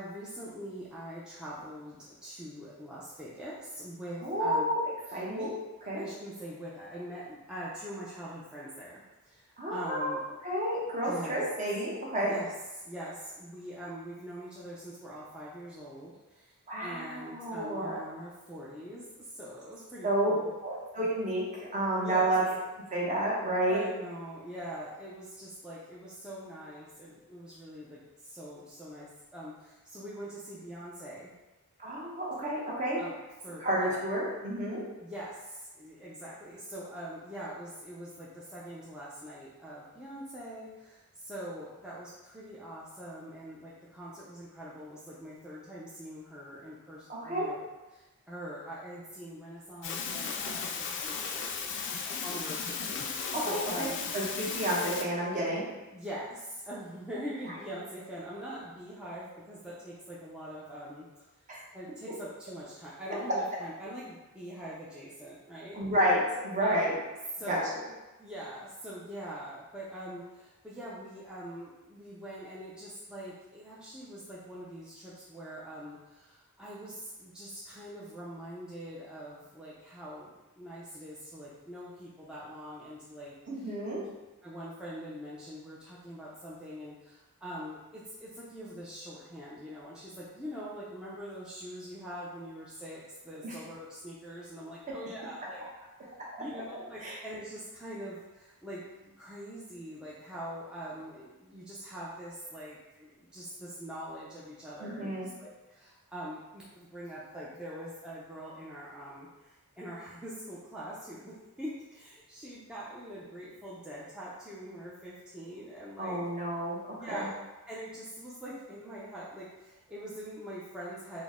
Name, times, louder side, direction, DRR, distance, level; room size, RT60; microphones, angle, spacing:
voice 1, 0.0-4.7 5.1-5.6 5.8-10.2 11.1-11.4 12.2-12.5 12.8-16.5 16.8-20.5 22.0-22.3 23.7-31.3 33.0-33.2 33.4-34.0 35.0-47.6 47.9-54.0 55.9-61.1 61.7-65.8 66.6-67.0 67.3-67.8 68.2-83.7 84.4-95.6 96.4-116.2 117.0-117.4 117.7-121.2, equal, 5° right, -9 dB, 0.5 m, -43 dB
voice 2, 4.2-4.8 5.1-5.5 5.9-6.0 9.6-10.2 10.4-12.4 16.7-18.0 20.0-20.3 20.6-22.4 22.9-23.8 31.8-33.0 33.6-34.9 47.1-47.5 53.3-55.7 61.5-61.6 63.3-63.4 65.7-66.9 67.5-67.6 83.5-84.0 93.4-93.6 96.2-96.3 97.0-97.2 104.8-105.3 116.0-117.3, right 1 dB, 35° right, -4 dB, 0.9 m, -30 dB
sound 1, 49.8-55.0, left 5 dB, 55° left, 0.4 m, -35 dB
3.9 x 2.1 x 3.6 m, 1.1 s
head